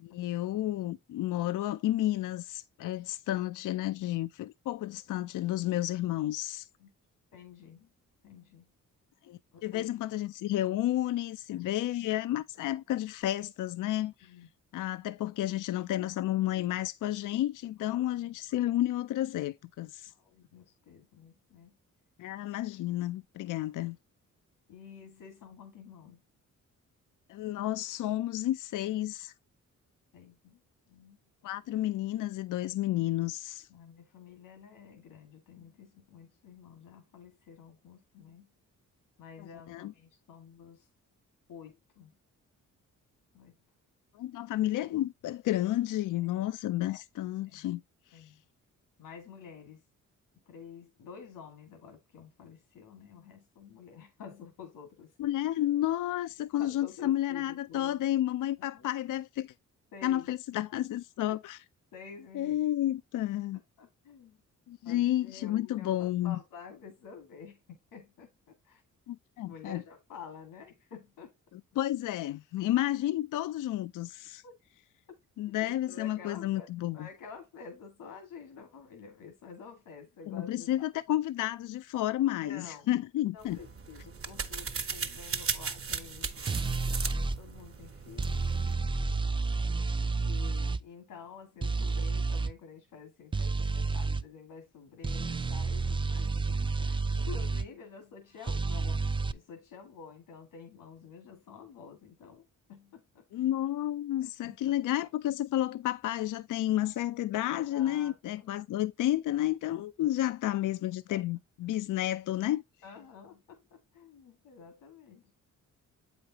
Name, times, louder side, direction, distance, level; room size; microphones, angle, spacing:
voice 1, 0.0-6.7 9.3-14.3 14.7-20.1 22.2-24.0 27.3-29.3 31.4-33.7 39.4-39.9 44.1-47.8 48.1-48.2 55.2-59.5 60.0-61.6 62.3-63.6 64.7-66.4 69.1-69.8 71.8-74.4 75.4-77.0 80.3-83.6 103.3-112.6, left 14 dB, 70° left, 0.5 m, -31 dB
voice 2, 7.3-7.9 8.2-8.7 9.5-9.9 11.5-11.8 14.2-14.5 17.8-18.3 20.1-21.7 24.7-26.2 30.1-30.6 30.9-31.2 33.7-38.5 39.2-40.9 41.5-42.2 43.3-43.6 46.2-46.4 47.5-47.7 48.1-48.4 49.0-49.8 50.5-55.2 56.6-58.0 58.7-58.9 59.9-60.3 61.3-61.4 61.9-62.6 63.8-64.4 64.8-68.8 69.4-71.3 74.4-74.5 75.1-75.2 75.6-76.7 76.9-80.9 82.3-82.9 83.2-89.2 90.2-99.0 99.3-103.5 104.2-104.5 107.4-108.6 110.2-110.4 111.1-111.2 112.8-115.3, left 6 dB, 85° left, 1.9 m, -50 dB
sound 1, 83.4-88.8, right 5 dB, 40° right, 1.1 m, -37 dB
sound 2, 86.5-87.4 88.2-90.8 91.6-92.5 93.3-94.2 95.0-97.7 98.5-99.3, right 4 dB, 15° right, 0.3 m, -30 dB
7.9 x 5.1 x 2.8 m
cardioid pair, 75°, 33 cm